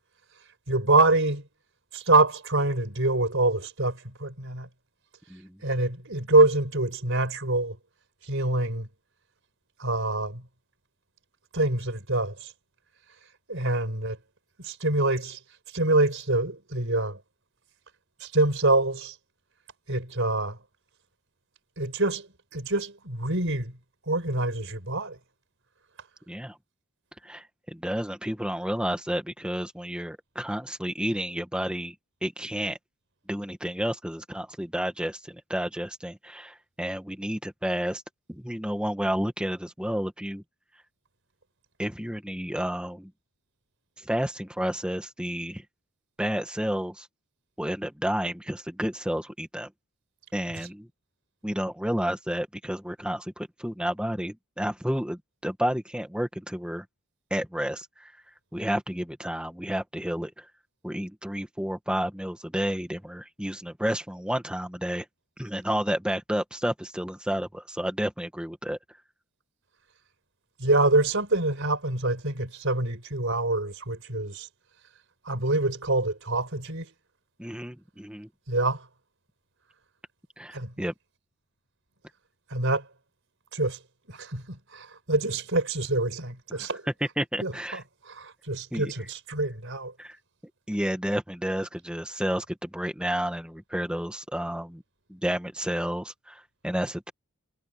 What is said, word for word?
Your body stops trying to deal with all the stuff you're putting in it. Mm-hmm. And it, it goes into its natural healing uh, things that it does. And it stimulates stimulates the, the uh, stem cells. It uh, it just it just reorganizes your body. Yeah, it does, and people don't realize that, because when you're constantly eating, your body, it can't do anything else because it's constantly digesting and digesting, and we need to fast. You know, one way I look at it as well, if you if you're in the um, fasting process, the bad cells will end up dying because the good cells will eat them, and we don't realize that because we're constantly putting food in our body. Our food, the body can't work until we're at rest. We have to give it time. We have to heal it. We're eating three, four, five meals a day. Then we're using the restroom one time a day, and all that backed up stuff is still inside of us. So I definitely agree with that. Yeah, there's something that happens, I think it's seventy-two hours, which is, I believe it's called autophagy. Mm-hmm, mm-hmm. Yeah. And, yep. And that just that just fixes everything. Just, you know, just gets it straightened out. Yeah, it definitely does, because your cells get to break down and repair those um, damaged cells, and that's the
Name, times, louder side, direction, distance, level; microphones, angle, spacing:
voice 1, 0.7-1.4 1.9-4.7 5.6-7.8 8.3-8.9 9.8-10.4 11.5-12.5 13.5-14.2 14.6-15.4 15.7-17.2 18.2-19.1 19.9-20.6 21.8-23.7 24.1-25.2 70.6-74.5 75.2-76.9 78.5-78.8 80.5-80.7 82.5-82.8 83.5-83.8 84.1-86.8 87.4-87.8 88.1-89.9, right 2 dB, 60° right, 6.4 m, -25 dB
voice 2, 26.3-26.6 27.2-31.9 32.2-32.8 33.3-38.0 38.3-40.4 41.8-43.1 44.0-45.6 46.2-47.1 47.6-49.7 50.3-50.9 51.4-56.9 57.3-58.1 58.5-60.5 60.8-65.1 65.4-68.8 77.4-78.3 80.4-80.9 86.5-86.7 87.2-87.8 88.7-88.9 90.0-90.2 90.7-94.8 95.1-97.1, equal, 5° right, 2.0 m, -31 dB
head